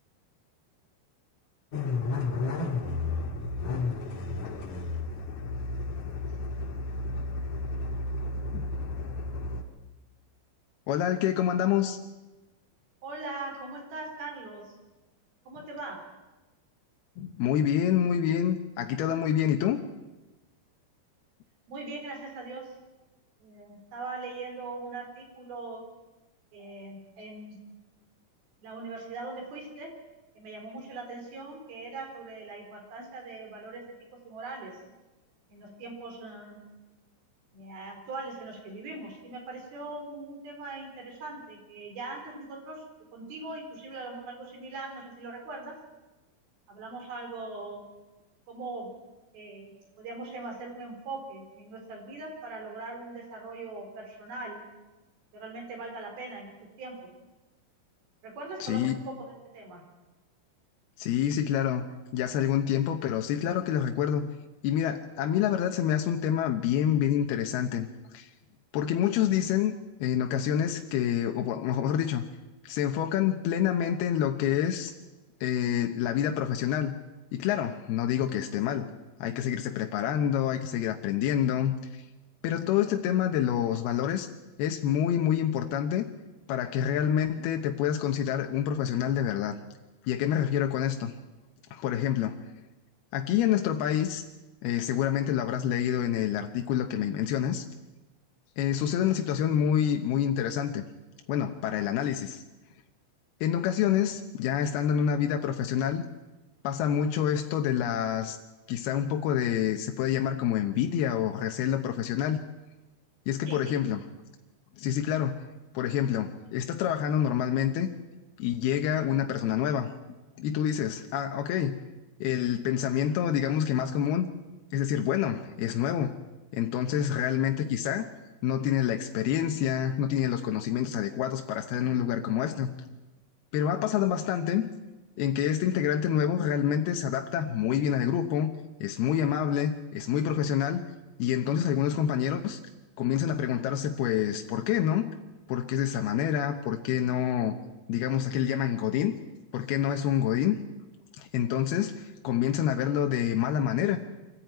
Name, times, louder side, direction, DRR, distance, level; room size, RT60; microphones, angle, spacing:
sound 1, 1.7-9.6, left 3 dB, 55° left, 2.9 m, -32 dB
voice 1, 10.9-12.0 17.2-19.8 58.6-59.0 61.0-61.9 62.1-64.3 64.6-67.9 68.1-68.3 68.7-69.8 70.0-72.2 72.6-74.9 75.4-77.0 77.3-78.9 79.2-82.0 82.4-84.3 84.6-86.1 86.5-89.5 90.0-91.1 91.7-92.4 93.1-94.2 94.6-97.7 98.6-100.8 101.3-102.4 103.4-106.0 106.6-108.4 108.7-112.4 113.3-114.0 114.8-115.4 115.7-117.9 118.4-119.9 120.4-121.8 122.2-124.3 124.7-126.2 126.5-128.0 128.4-132.7 133.5-134.7 135.2-138.5 138.8-140.8 141.2-142.6 143.0-145.1 145.5-147.5 147.9-149.1 149.5-150.6 151.2-154.0, left 10 dB, 85° left, 4 dB, 3.0 m, -27 dB
voice 2, 13.0-14.7 15.5-16.0 21.7-22.7 23.4-25.8 26.5-27.6 28.6-29.9 30.3-33.8 34.2-34.7 35.5-36.6 37.5-42.8 43.1-45.7 46.7-47.8 48.5-48.9 49.3-54.6 55.3-57.0 58.2-59.8 113.5-113.8, right 3 dB, 75° right, 2 dB, 6.3 m, -40 dB
25.0 x 14.5 x 9.2 m, 1.1 s
omnidirectional pair, 4.4 m